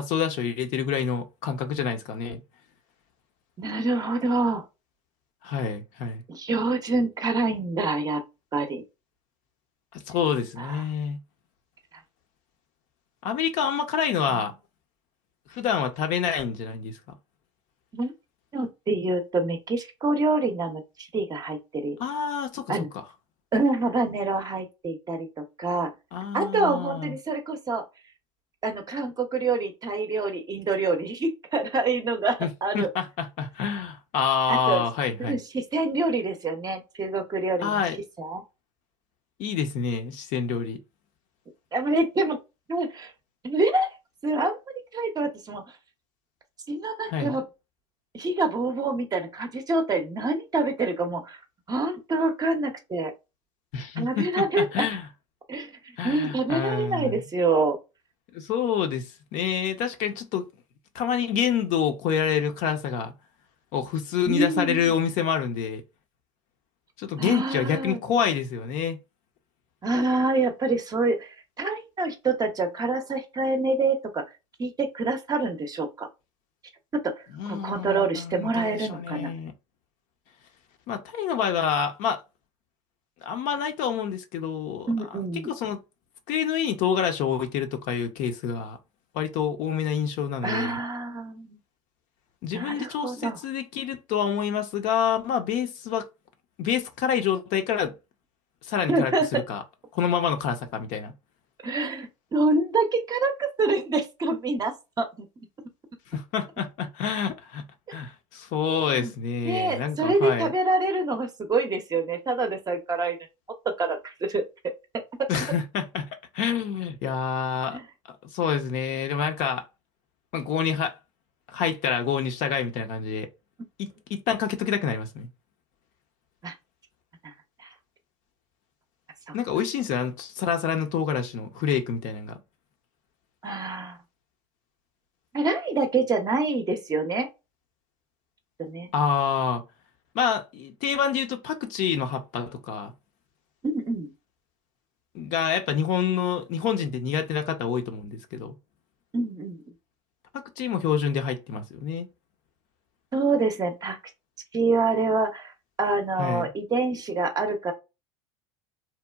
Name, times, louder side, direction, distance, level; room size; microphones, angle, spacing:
voice 1, 0.0-2.4 5.4-6.2 9.9-11.2 13.2-14.5 15.5-17.0 22.0-22.8 26.1-27.1 32.4-35.4 37.6-38.0 39.4-40.8 47.1-47.4 53.7-55.1 56.0-57.2 58.3-60.5 60.9-63.1 63.7-65.8 67.0-69.0 77.4-79.5 80.9-82.2 83.2-84.9 85.5-85.8 86.3-88.8 89.1-90.7 92.4-96.1 96.6-97.9 98.7-99.6 99.9-101.1 106.1-107.6 107.9-110.5 115.3-116.1 116.3-117.8 118.3-119.6 120.3-121.0 121.5-123.3 123.8-125.3 129.3-132.3 138.9-139.6 140.1-142.9 145.1-148.5 150.3-152.1 156.2-156.5, left 7 dB, 55° left, 0.6 m, -27 dB
voice 2, 3.6-4.7 6.3-8.2 8.5-8.8 10.6-10.8 14.3-14.4 17.9-18.1 18.5-22.0 22.7-22.9 23.5-25.9 26.3-27.8 28.6-32.9 34.5-34.8 35.2-37.8 38.2-38.4 41.7-42.4 42.7-43.1 43.4-43.9 44.2-44.6 44.9-45.6 46.7-47.5 48.1-51.4 51.7-53.1 54.0-54.9 55.5-55.7 56.0-57.8 64.3-65.0 67.2-68.0 69.8-74.2 74.6-76.1 76.9-79.3 84.9-85.5 90.4-91.6 92.5-93.4 98.9-99.4 101.6-105.3 108.9-109.1 109.4-113.2 113.8-114.4 117.7-117.8 126.4-126.5 127.2-127.3 127.6-127.7 129.3-129.4 133.4-134.0 135.3-137.3 138.6-138.9 143.6-144.1 149.1-149.6 153.1-154.0 154.5-155.5 155.8-157.7, right 3 dB, 25° right, 0.6 m, -26 dB
2.8 x 2.1 x 2.3 m
hypercardioid pair, 85°, 16 cm